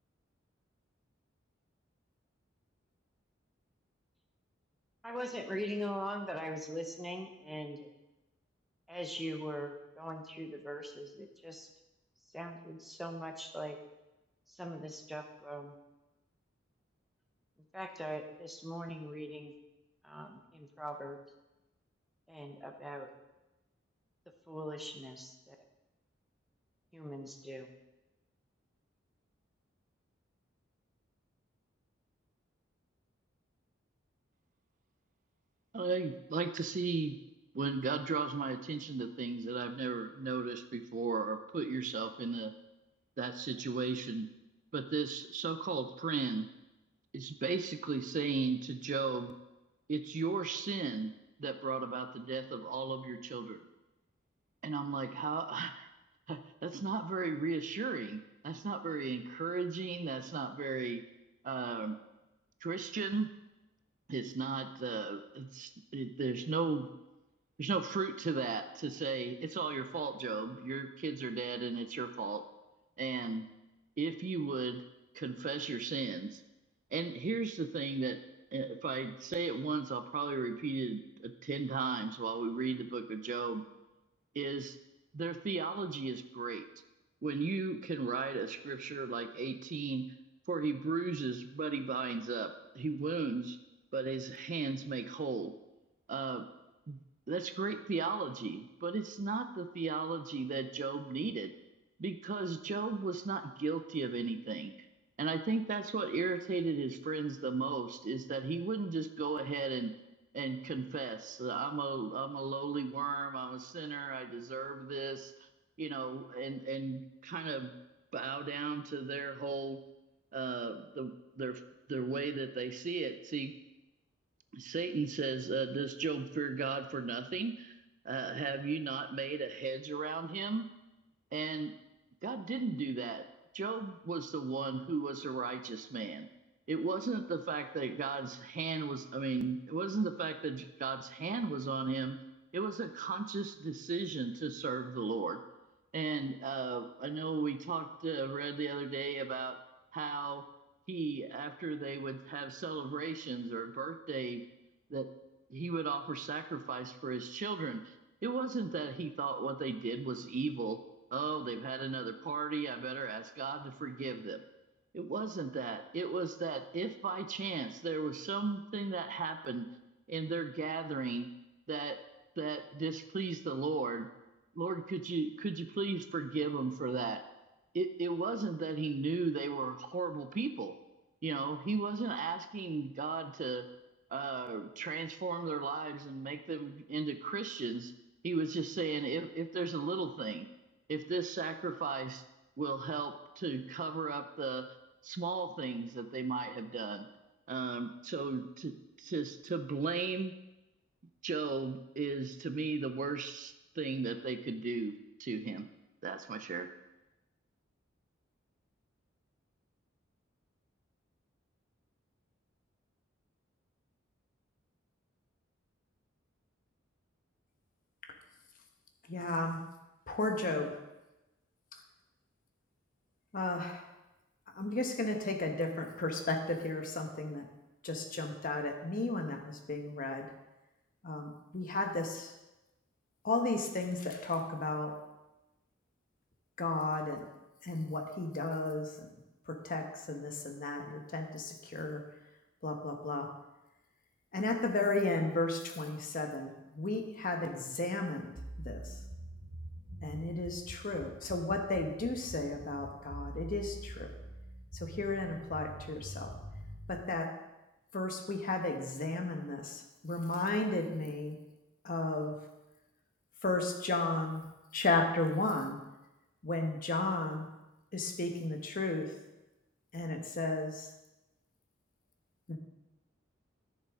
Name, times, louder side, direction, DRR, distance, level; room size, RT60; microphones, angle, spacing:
voice 1, 5.0-7.9 8.9-11.7 12.3-13.8 14.6-15.7 17.7-19.5 20.0-21.2 22.3-23.1 24.5-25.5 26.9-27.7, equal, ahead, 3 dB, 0.8 m, -42 dB
voice 2, 35.7-37.2 37.5-42.5 43.2-44.3 44.7-46.5 47.1-49.3 49.9-51.1 51.4-53.6 54.6-55.9 56.3-61.0 61.4-62.0 62.6-63.3 64.1-66.9 67.6-72.4 73.0-73.5 74.0-74.8 75.1-76.4 76.9-78.2 78.5-83.6 84.3-84.8 85.1-86.7 87.2-90.1 90.5-93.6 93.9-95.5 96.1-96.5 96.9-97.0 97.3-101.5 102.0-104.7 105.2-109.9 110.3-115.5 115.8-117.7 118.1-119.8 120.3-121.6 121.9-123.5 124.5-127.7 128.0-130.7 131.3-131.7 132.2-133.3 133.5-136.3 136.7-142.2 142.5-145.4 145.9-149.6 149.9-150.4 150.9-154.4 154.9-155.1 155.5-157.9 158.2-160.8 161.1-164.4 164.9-169.7 170.1-171.3 171.7-172.0 172.4-174.1 174.6-177.2 177.7-180.7 181.2-183.7 184.1-187.9 188.2-190.5 190.9-192.2 192.6-194.7 195.0-197.1 197.5-200.3 201.2-205.7 206.0-206.7, right 4 dB, 40° right, 10 dB, 0.4 m, -36 dB
voice 3, 219.1-219.7 220.1-220.8 223.3-223.9 224.5-227.5 227.8-230.3 231.0-232.3 233.2-235.0 236.6-237.3 237.6-239.1 239.5-242.0 242.6-243.4 244.3-248.3 248.6-249.0 250.0-254.1 254.7-256.3 256.9-257.4 257.9-261.4 261.8-262.5 263.4-264.4 264.7-265.8 266.4-267.5 267.9-269.2 269.9-270.9 272.5-272.6, left 2 dB, 45° left, 5 dB, 1.0 m, -34 dB
sound 1, 248.3-257.0, right 1 dB, 85° right, 2.1 m, -46 dB
13.5 x 6.6 x 3.6 m, 1.0 s
head